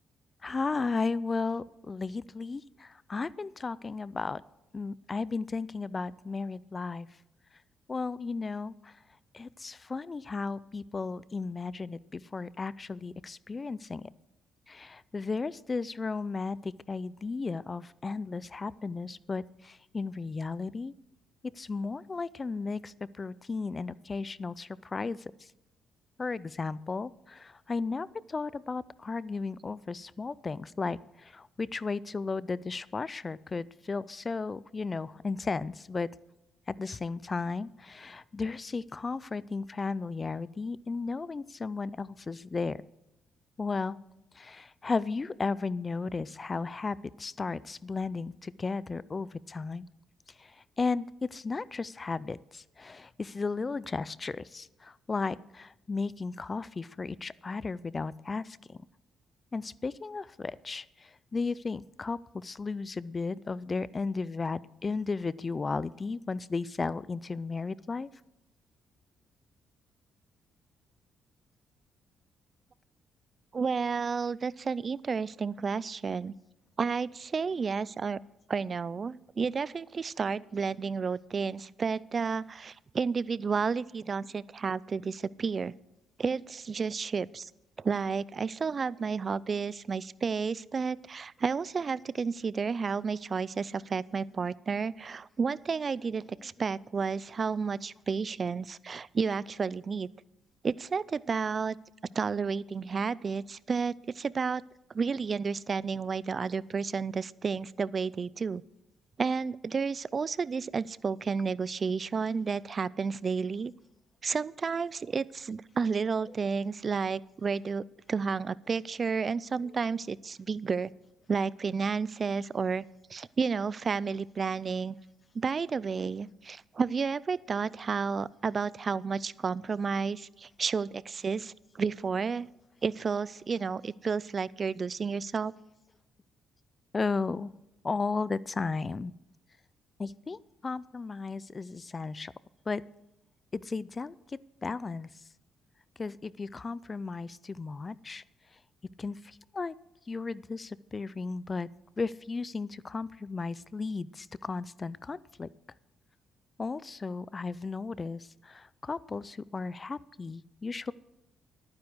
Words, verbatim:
Hi, well, lately I've been talking about, mm, I've been thinking about married life. Well, you know, it's funny how people imagine it before actually experiencing it. There's this romantic idea of endless happiness, but in reality, it's more like a mix of routine and occasional surprises. For example, I never thought about arguing over small things like which way to load the dishwasher could feel so, you know, intense, but at the same time, there's a comforting familiarity in knowing someone else is there. Well, have you ever noticed how habit starts blending together over time? And it's not just habits, it's the little gestures, like making coffee for each other without asking. And speaking of which, do you think couples lose a bit of their individ- individuality once they settle into married life? Well, that's an interesting question. I'd say yes or, or no. You definitely start blending routines, but uh, individuality doesn't have to disappear. It's just shifts. Like, I still have my hobbies, my space, but I also have to consider how my choices affect my partner. One thing I didn't expect was how much patience you actually need. It's not about tolerating habits, but it's about really understanding why the other person does things the way they do. And there's also this unspoken negotiation that happens daily. Sometimes it's a little things like where to, to hang a picture, and sometimes it's bigger, like finances or, you know, family planning. By the way, have you ever thought how about how much compromise should exist before it feels, you know, it feels like you're losing yourself? Oh, all the time. I think compromise is essential, but it's a delicate balance. Because if you compromise too much, it can feel like you're disappearing, but refusing to compromise leads to constant conflict. Also, I've noticed couples who are happy usually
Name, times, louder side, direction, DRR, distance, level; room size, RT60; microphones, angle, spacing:
voice 1, 0.4-4.4 4.7-7.1 7.9-8.9 9.3-14.1 14.7-20.9 21.4-25.5 26.2-36.1 36.7-42.8 43.6-44.0 44.4-49.9 50.4-58.8 59.5-68.1 116.2-116.3 136.9-137.5 137.8-139.1 140.0-142.3 142.7-142.8 143.5-144.1 144.6-145.1 146.0-148.2 149.0-149.7 150.1-151.7 152.0-155.5 156.6-160.9, left 4 dB, 30° left, 20 dB, 0.4 m, -35 dB
voice 2, 73.5-76.3 76.8-78.2 78.5-85.7 86.2-87.5 87.8-100.1 100.6-101.8 102.1-104.6 104.9-108.6 109.2-113.7 114.2-117.8 118.1-120.9 121.3-122.8 123.1-125.0 125.3-132.5 132.8-135.5, right 5 dB, 40° right, 21 dB, 0.4 m, -31 dB
11.5 x 9.6 x 6.2 m, 0.89 s
cardioid pair, 90°, 0 cm